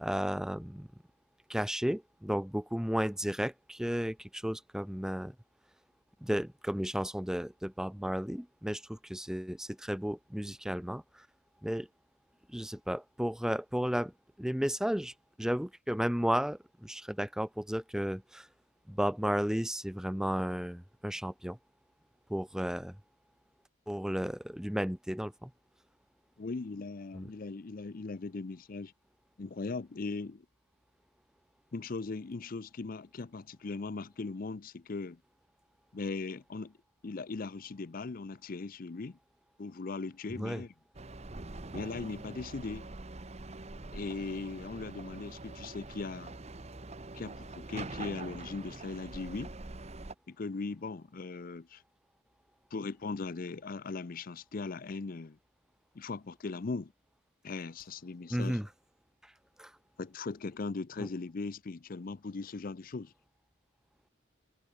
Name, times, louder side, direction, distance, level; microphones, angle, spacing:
voice 1, 0.0-0.9 1.5-5.3 6.2-11.3 11.6-11.9 12.5-14.1 14.4-18.5 18.9-21.6 22.3-23.0 23.9-25.5 27.1-27.3 40.4-40.6 58.3-58.7 59.2-59.3 59.6-59.7 61.0-61.1, equal, 5° right, 0.6 m, -33 dB
voice 2, 26.4-28.9 29.4-30.5 31.7-35.2 35.9-36.7 37.0-39.2 39.6-40.7 41.7-42.9 43.9-46.4 47.1-49.5 50.3-51.8 52.7-55.4 55.9-56.9 57.4-58.6 60.0-63.1, left 3 dB, 45° left, 0.5 m, -39 dB
sound 1, 40.9-50.1, right 2 dB, 35° right, 1.2 m, -44 dB
head